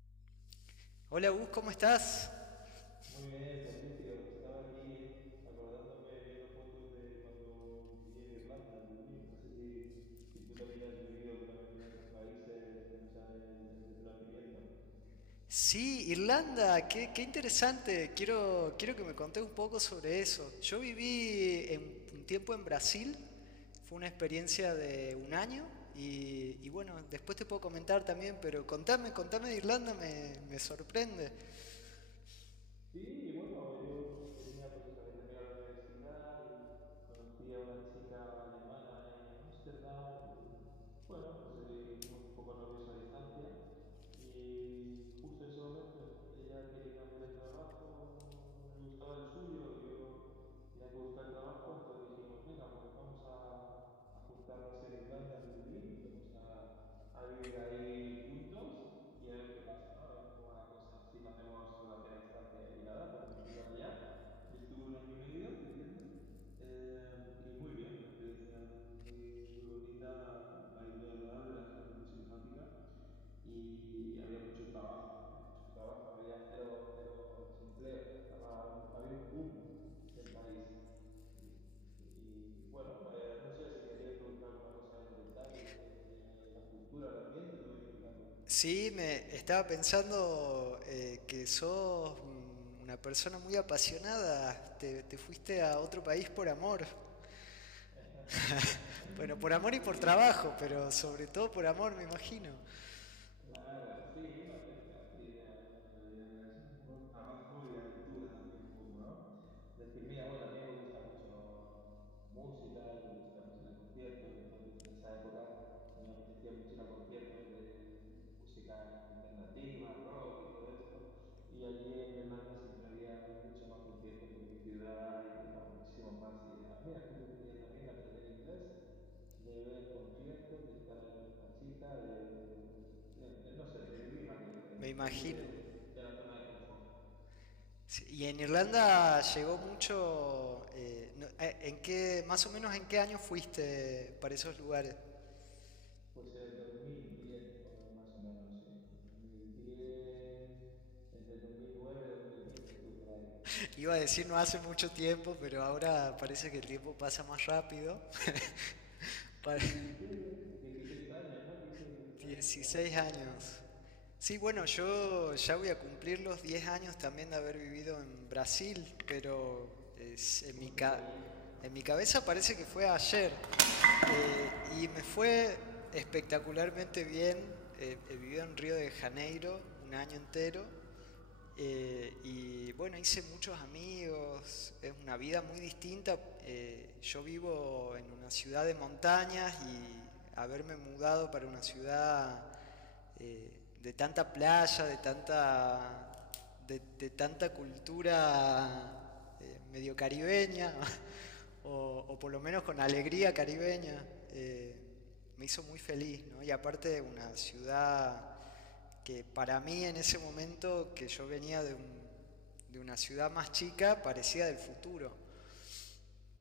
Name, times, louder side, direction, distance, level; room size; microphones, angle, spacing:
voice 1, 1.1-2.3 2.7-3.1 15.5-23.2 23.9-32.0 32.3-32.4 88.5-96.9 97.3-97.9 98.3-103.3 134.8-135.5 137.9-144.9 153.5-159.7 162.2-163.6 164.2-171.0 171.6-175.6 175.9-180.7 181.6-190.1 190.4-192.7 193.2-193.5 193.8-199.1 199.4-204.1 204.3-204.8 205.4-208.6 209.1-212.1 212.7-216.0, left 6 dB, 40° left, 0.3 m, -37 dB
voice 2, 3.1-5.1 5.4-9.9 10.3-14.7 32.9-36.7 37.1-40.6 41.1-43.6 44.1-50.2 50.7-53.7 54.1-56.7 57.1-58.8 59.2-64.0 64.5-66.1 66.6-73.0 73.4-79.6 80.1-80.7 81.3-88.3 97.9-99.5 99.8-100.1 103.4-111.7 112.2-115.5 116.0-128.7 129.4-135.5 135.9-136.8 146.1-150.5 151.1-153.3 159.3-163.4 164.5-165.0 170.4-171.2, equal, 20° right, 1.6 m, -52 dB
sound 1, 170.1-185.0, right 5 dB, 65° right, 1.3 m, -41 dB
13.5 x 10.5 x 8.3 m
head